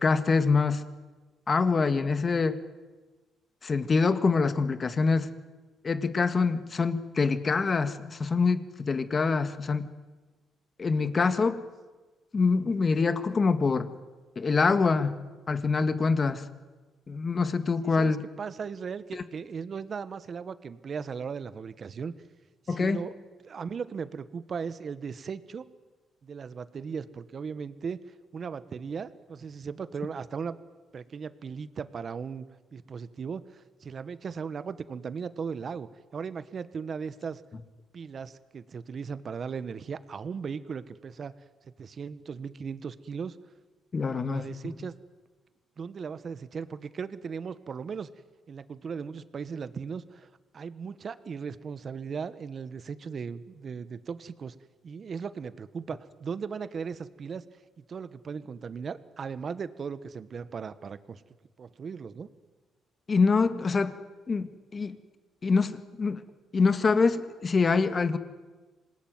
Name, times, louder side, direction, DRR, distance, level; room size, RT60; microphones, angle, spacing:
voice 1, 0.0-0.8 1.5-2.6 3.6-5.3 5.8-9.9 10.8-11.6 12.3-13.9 14.3-15.2 15.5-16.4 17.1-18.2 19.1-19.2 22.7-23.0 43.9-44.5 63.1-63.9 64.3-65.0 65.4-66.2 66.5-68.2, left 4 dB, 35° left, 10 dB, 1.8 m, -25 dB
voice 2, 17.8-22.1 22.7-23.1 23.4-25.7 26.2-28.0 28.3-30.6 30.9-37.4 37.9-41.3 41.6-43.4 44.1-44.9 45.8-48.1 48.5-54.5 54.8-57.4 57.8-61.2 61.6-62.3, right 6 dB, 45° right, 14 dB, 1.3 m, -37 dB
26.5 x 19.5 x 9.5 m, 1.3 s
cardioid pair, 90°, 0 cm